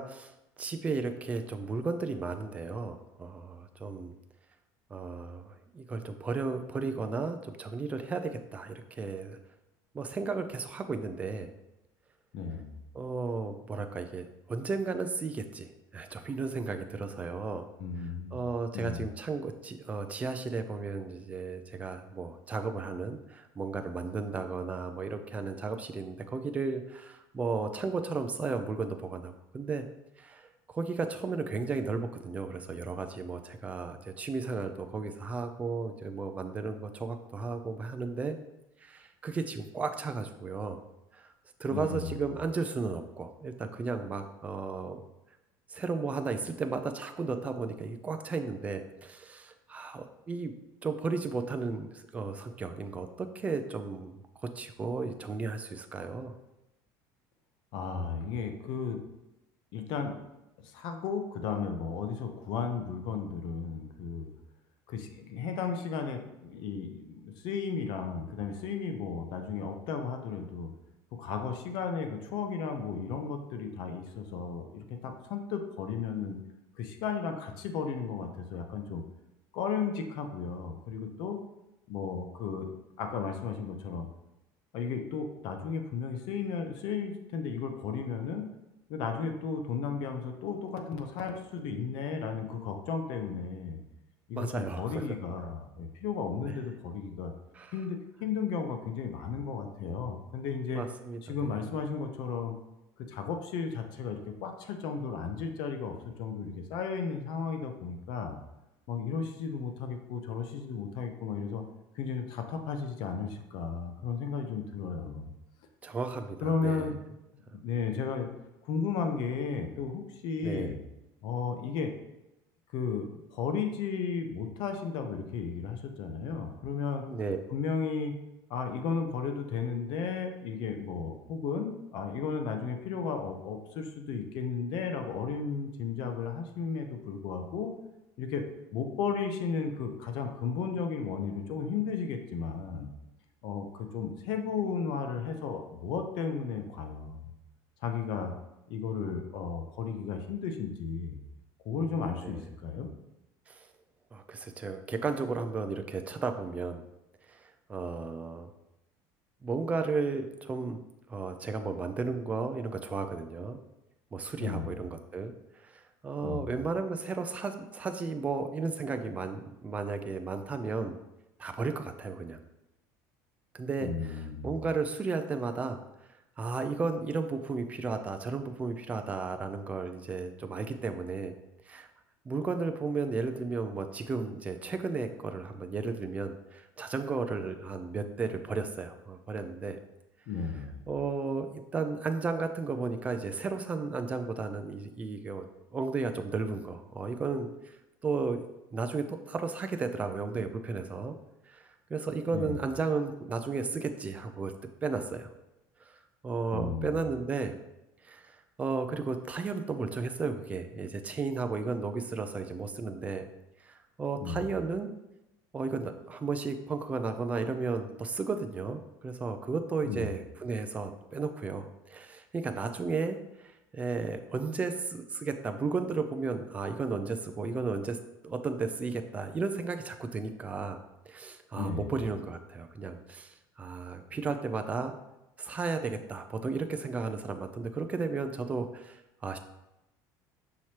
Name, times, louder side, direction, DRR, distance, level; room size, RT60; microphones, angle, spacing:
voice 1, 0.0-4.1 4.9-9.4 9.9-11.5 12.9-17.6 18.3-29.9 30.2-38.4 38.8-40.8 41.1-41.3 41.6-45.0 45.7-50.5 50.8-54.2 54.6-56.3 94.3-95.2 96.5-96.6 97.5-97.7 100.7-101.5 115.8-116.9 120.4-120.7 127.1-127.4 151.7-152.5 153.5-153.7 154.1-156.8 157.3-158.5 159.4-160.8 161.1-163.6 164.1-171.0 171.4-172.4 173.5-175.8 176.4-181.3 181.7-181.9 182.3-189.8 190.9-195.4 195.7-197.8 198.0-198.4 198.7-201.2 201.5-205.3 205.8-205.9 206.2-207.5 208.0-213.2 213.6-215.0 215.5-228.0 228.2-230.8 231.1-235.0 235.4-239.4, right 4 dB, 15° right, 7 dB, 0.3 m, -34 dB
voice 2, 12.3-12.8 17.8-18.4 18.7-19.0 41.7-42.2 57.7-59.0 59.7-60.1 60.6-64.3 64.9-70.7 71.1-76.4 76.8-79.0 79.5-81.4 81.9-82.7 83.0-84.1 84.7-88.5 88.9-93.8 94.3-97.3 97.7-100.8 101.3-102.5 103.1-108.4 108.9-111.6 112.0-115.3 116.4-116.9 117.6-118.3 118.6-120.8 121.2-121.9 122.7-127.0 127.5-128.1 128.5-137.7 138.2-138.4 138.7-142.9 143.4-147.3 147.8-148.3 148.7-151.2 151.6-152.9 164.4-164.8 166.2-166.5 173.8-174.5 190.3-190.8 202.3-202.6 206.5-207.0 214.2-214.5 219.8-220.1 231.6-231.9, left 6 dB, 60° left, 6 dB, 0.6 m, -34 dB
5.8 x 3.1 x 2.8 m, 0.94 s
cardioid pair, 150°, 9 cm